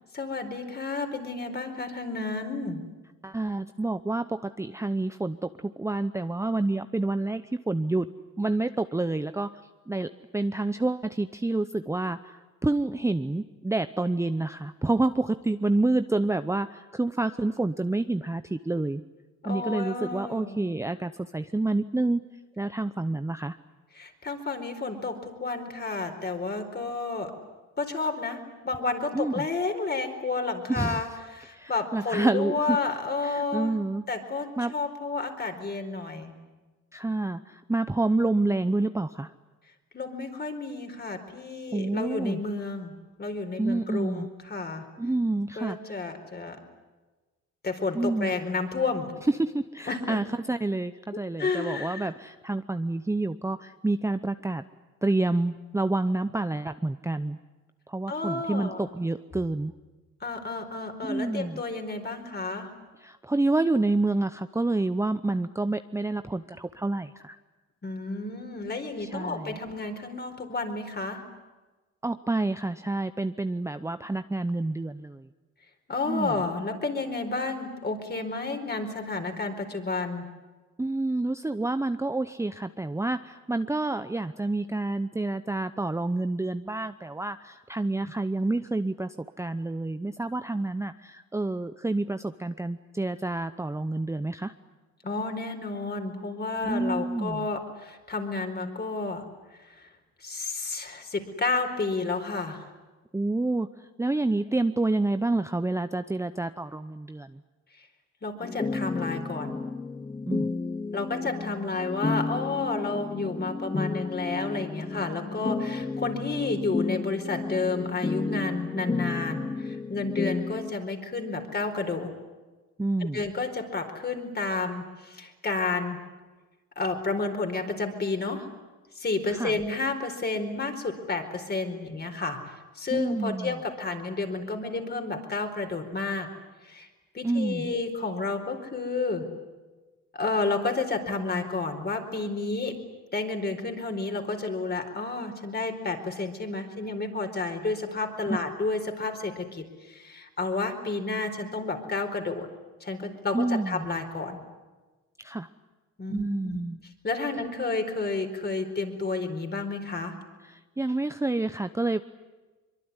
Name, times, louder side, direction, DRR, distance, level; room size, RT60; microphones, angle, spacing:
voice 1, 0.1-2.8 19.4-20.6 23.9-27.3 27.8-33.8 34.1-36.4 39.9-42.9 43.2-44.8 45.6-46.6 47.6-49.1 49.9-50.2 51.4-52.1 58.1-58.8 60.2-62.7 67.8-71.2 75.9-80.3 95.0-99.2 99.6-99.8 100.2-102.6 108.2-109.6 110.9-122.1 123.1-126.0 126.8-128.5 129.0-132.4 132.8-136.3 136.6-136.9 137.1-139.3 140.1-142.8 143.1-152.5 152.8-154.4 156.0-156.6 157.0-160.1, left 3 dB, 35° left, 5 dB, 4.5 m, -31 dB
voice 2, 3.2-8.1 8.4-9.5 9.9-19.0 19.4-22.2 22.6-23.6 29.1-29.5 30.7-31.1 31.5-32.8 33.2-34.0 34.6-34.7 36.9-39.3 41.7-42.4 43.6-44.3 45.0-46.0 47.9-48.3 49.3-54.6 55.0-57.4 57.9-59.7 61.0-61.6 63.0-67.4 69.0-69.6 72.0-75.3 76.0-76.3 80.8-94.5 96.7-97.5 103.1-103.7 104.0-107.4 110.3-110.5 122.8-123.2 129.3-129.6 132.9-133.6 137.2-137.7 148.3-148.4 153.3-153.9 155.2-155.5 156.1-156.8 160.4-162.0, right 2 dB, 10° right, 10 dB, 0.8 m, -28 dB
sound 1, 108.4-120.7, left 3 dB, 15° left, 0.9 m, -32 dB
24.0 x 23.0 x 9.8 m, 1.2 s
cardioid pair, 90°, 30 cm